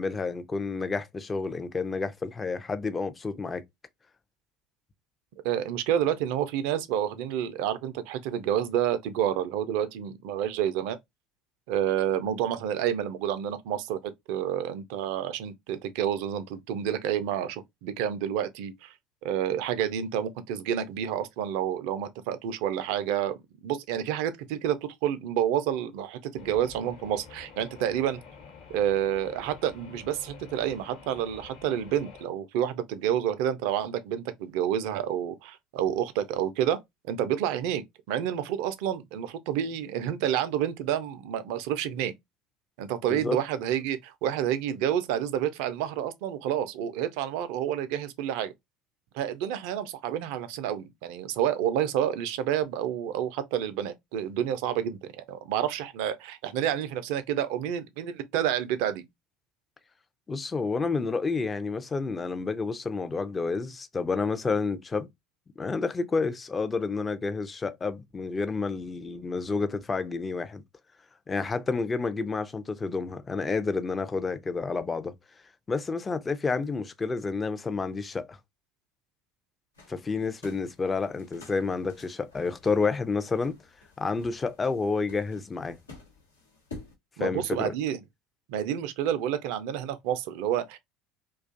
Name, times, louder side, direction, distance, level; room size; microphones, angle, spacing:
voice 1, 0.0-3.6 43.1-43.4 60.3-65.1 65.6-70.6 71.3-75.1 75.7-78.4 79.9-83.6 84.0-85.8 87.2-87.7, left 4 dB, 25° left, 0.4 m, -30 dB
voice 2, 5.4-11.0 11.7-18.9 19.2-23.4 23.6-28.2 28.7-36.8 37.0-42.1 42.8-48.5 49.1-59.0 87.2-88.0 88.5-90.8, right 10 dB, 65° right, 0.4 m, -29 dB
sound 1, 26.4-32.3, left 6 dB, 65° left, 1.0 m, -49 dB
sound 2, 79.7-86.9, left 3 dB, 85° left, 0.9 m, -50 dB
2.4 x 2.3 x 2.4 m
hypercardioid pair, 70°, 0 cm